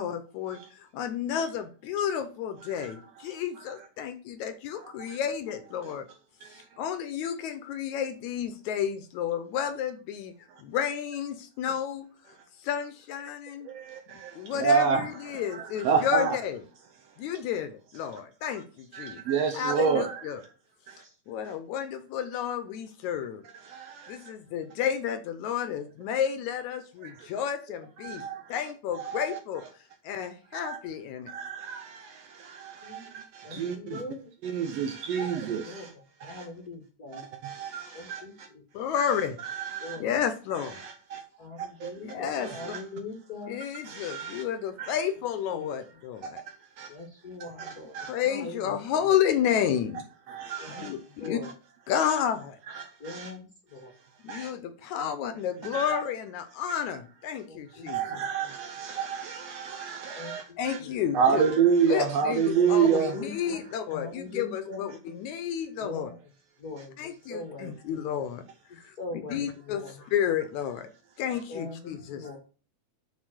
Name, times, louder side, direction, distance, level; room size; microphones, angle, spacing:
voice 1, 0.0-6.1 6.8-12.1 12.6-13.7 14.4-16.6 17.2-19.2 19.5-20.4 21.3-23.4 24.1-28.2 28.5-29.6 30.0-31.3 38.7-39.4 40.0-40.8 42.0-42.7 43.5-46.4 48.1-50.0 50.7-51.4 51.9-52.6 54.2-58.0 60.6-61.4 61.9-66.1 67.0-68.5 68.7-70.9 71.2-72.3, left 9 dB, 75° left, 2.0 m, -31 dB
voice 2, 4.7-5.2 5.8-5.9 6.4-6.6 13.6-15.1 15.3-16.4 18.9-20.3 20.9-21.0 21.4-21.5 23.6-24.2 27.0-27.3 28.0-28.4 28.9-29.4 30.5-30.8 31.3-34.1 34.4-35.9 36.2-36.5 37.1-38.5 39.0-39.1 39.4-40.0 40.6-41.2 41.6-41.9 42.4-42.8 43.8-44.4 44.8-44.9 46.2-46.3 46.8-46.9 47.6-48.1 50.3-50.9 52.0-52.2 52.7-53.3 54.3-54.5 55.6-56.0 57.9-60.8 61.1-63.2, right 6 dB, 70° right, 1.6 m, -29 dB
voice 3, 33.4-34.3 35.2-35.3 35.7-35.9 36.2-37.2 37.9-38.6 39.8-40.1 41.4-43.6 45.5-45.7 46.9-47.9 48.2-48.8 50.6-50.9 51.2-51.5 53.0-53.9 55.0-55.1 57.5-58.2 60.1-60.9 62.5-63.6 63.9-64.9 65.8-66.1 66.6-66.9 67.3-68.0 69.0-69.4 69.7-69.9 71.5-72.4, left 2 dB, 50° left, 1.1 m, -41 dB
7.4 x 4.1 x 6.2 m
omnidirectional pair, 3.6 m